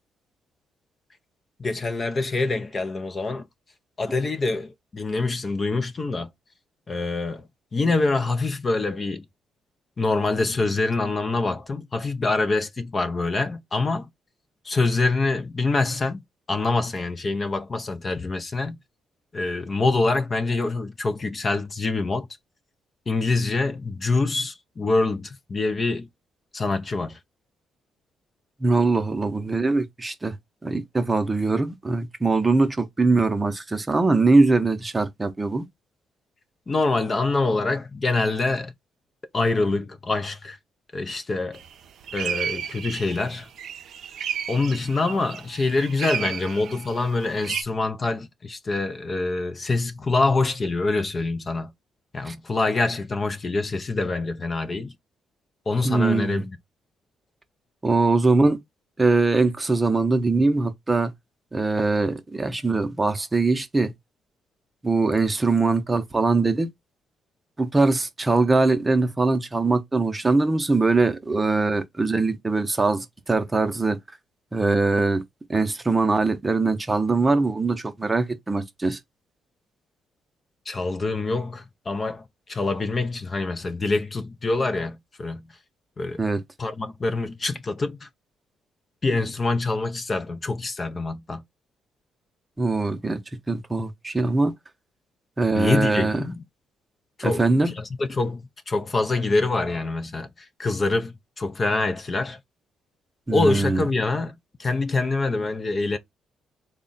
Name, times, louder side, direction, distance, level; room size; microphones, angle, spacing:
voice 1, 1.6-3.4 4.0-6.3 6.9-9.3 10.0-14.1 14.6-16.2 16.5-18.8 19.3-22.3 23.1-26.1 26.5-27.2 36.7-38.7 39.3-40.6 40.9-41.6 42.1-43.5 44.5-51.7 52.1-54.9 55.7-56.5 80.7-85.6 86.0-86.2 86.6-88.1 89.0-91.4 95.5-96.4 97.2-102.4 103.3-106.0, left 3 dB, 35° left, 0.5 m, -25 dB
voice 2, 28.6-30.3 30.6-35.7 52.3-52.4 55.8-56.4 57.8-58.6 59.0-61.1 61.5-63.9 64.8-66.7 67.6-74.0 74.5-75.2 75.5-79.0 86.2-86.4 92.6-93.2 93.5-94.5 95.4-96.2 97.2-97.7 103.3-103.8, right 3 dB, 20° right, 0.6 m, -22 dB
sound 1, 41.5-41.7 42.0-47.6, right 8 dB, 70° right, 0.4 m, -33 dB
3.5 x 2.1 x 3.9 m
cardioid pair, 90°, 0 cm